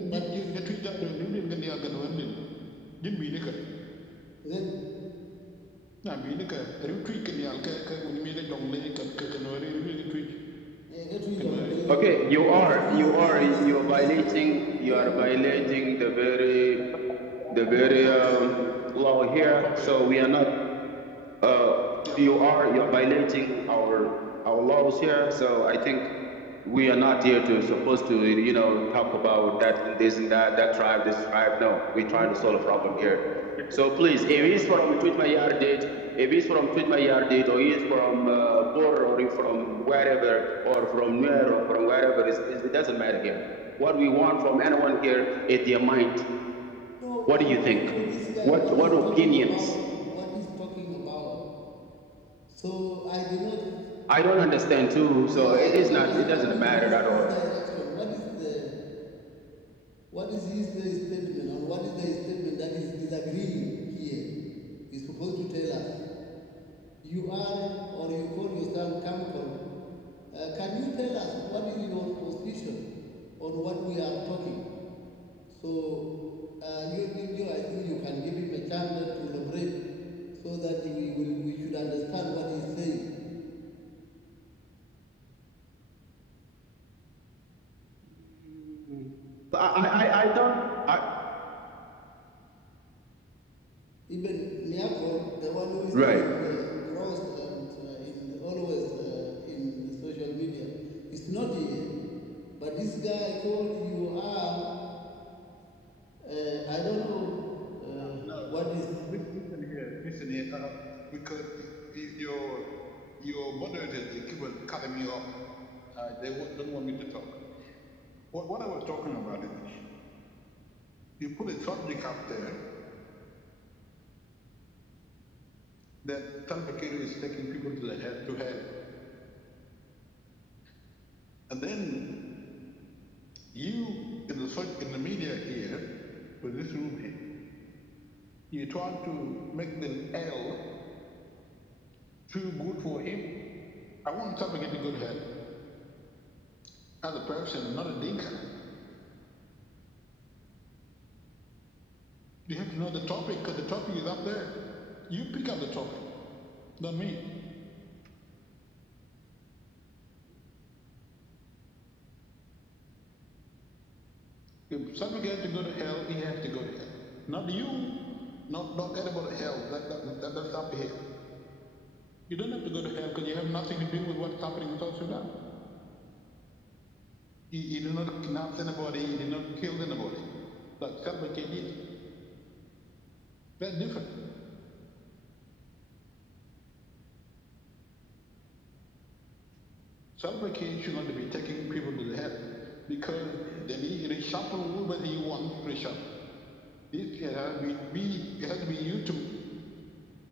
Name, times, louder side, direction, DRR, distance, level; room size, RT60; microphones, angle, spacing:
voice 1, 0.0-2.4 3.0-3.5 6.0-10.4 11.4-11.8 16.8-16.9 17.4-18.5 19.4-20.1 22.0-22.4 22.8-23.0 32.1-33.6 34.3-35.0 35.2-35.4 107.9-110.8 111.1-112.6 113.2-115.2 115.9-117.2 117.6-117.8 118.3-119.8 121.2-122.6 126.0-128.6 131.5-132.1 133.5-134.0 134.3-135.8 136.4-137.1 138.5-140.6 142.3-143.2 144.0-145.2 147.0-148.3 152.5-154.5 155.1-156.0 156.8-157.2 164.7-166.9 167.3-167.9 168.5-171.0 172.3-175.3 177.5-180.2 180.8-181.6 183.6-184.0 190.2-192.3 192.9-196.0 196.9-199.2, left 1 dB, 10° left, 0 dB, 0.5 m, -35 dB
voice 2, 10.9-15.7 47.0-51.4 52.5-53.6 55.3-58.7 60.1-64.3 64.9-65.9 67.0-69.5 70.3-72.8 73.4-74.6 75.6-76.0 76.6-79.7 80.4-83.0 94.1-100.7 101.1-101.9 102.6-104.7 106.2-107.3 107.7-108.8, left 1 dB, 35° left, -1 dB, 0.9 m, -33 dB
voice 3, 11.9-16.8 17.6-20.4 21.4-21.8 22.2-24.1 24.4-26.0 26.6-33.2 33.8-35.8 36.2-43.4 43.8-46.1 47.3-47.8 48.4-49.7 54.1-57.3 88.4-89.1 89.5-90.6 90.9-91.0 95.9-96.2, right 3 dB, 50° right, 7 dB, 0.4 m, -23 dB
10.5 x 7.4 x 3.1 m, 2.9 s
head